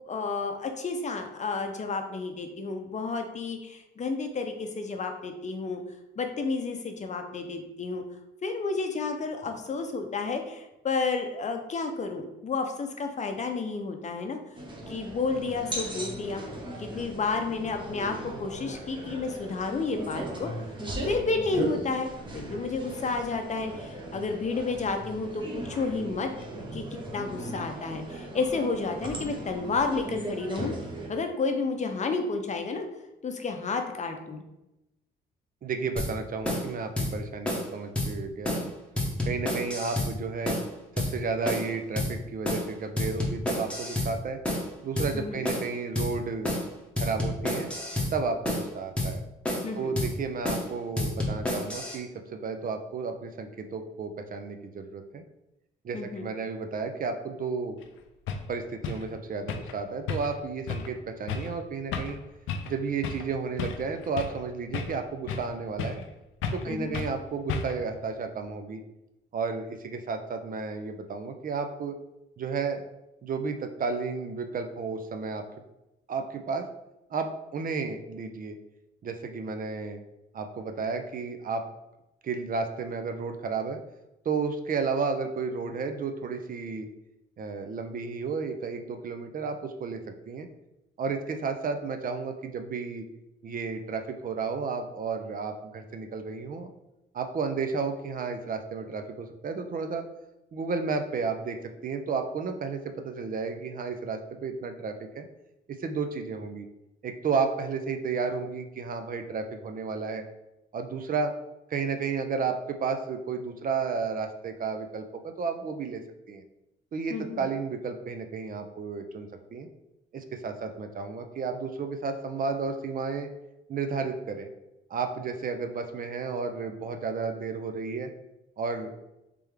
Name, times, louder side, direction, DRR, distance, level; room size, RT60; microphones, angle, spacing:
voice 1, 0.1-5.8 6.2-8.0 8.4-14.4 14.9-16.4 16.8-20.5 21.0-26.3 26.7-30.7 31.1-32.9 33.2-34.4 45.1-45.4 49.6-50.0 55.9-56.3 66.7-67.0 117.1-117.5, left 4 dB, 35° left, 5 dB, 0.6 m, -31 dB
sound 1, 14.5-31.1, right 1 dB, 25° right, 1.1 m, -38 dB
voice 2, 35.6-38.7 39.2-40.6 41.0-44.4 44.8-46.5 47.0-47.7 48.1-49.2 49.7-55.2 55.8-57.8 58.5-62.2 62.6-66.0 66.5-68.8 69.3-71.9 72.4-72.8 73.2-75.4 76.1-76.6 77.1-78.6 79.0-80.0 80.3-81.6 82.2-83.8 84.2-86.9 87.4-90.0 90.3-90.5 91.0-93.1 93.4-96.7 97.1-100.0 100.5-105.3 105.8-106.7 107.0-110.2 110.7-111.3 111.7-116.0 116.3-116.4 116.9-119.7 120.1-123.3 123.7-124.5 124.9-128.1 128.6-128.9, right 4 dB, 45° right, 6 dB, 0.5 m, -32 dB
sound 2, 36.0-36.1 36.4-36.7 37.0-37.1 37.4-37.7 37.9-38.1 38.4-38.7 39.0-40.1 40.4-40.7 41.0-41.1 41.4-41.7 42.0-42.1 42.4-42.7 43.0-44.1 44.4-44.7 45.0-45.1 45.4-45.7 45.9-46.1 46.4-46.7 47.0-48.1 48.4-48.7 49.0-49.1 49.4-49.7 50.0-50.1 50.4-50.7 51.0-52.0, left 1 dB, 5° left, 1.0 m, -29 dB
sound 3, 57.8-57.9 58.3-58.5 58.8-59.1 59.5-59.8 60.1-60.4 60.7-60.9 61.3-61.5 61.9-62.2 62.5-62.7 63.0-63.3 63.6-64.4 64.7-65.5 65.8-66.1 66.4-66.7 66.9-67.2 67.5-67.9, left 5 dB, 85° left, 0.5 m, -33 dB
3.4 x 3.3 x 3.3 m, 0.92 s
cardioid pair, 90°, 20 cm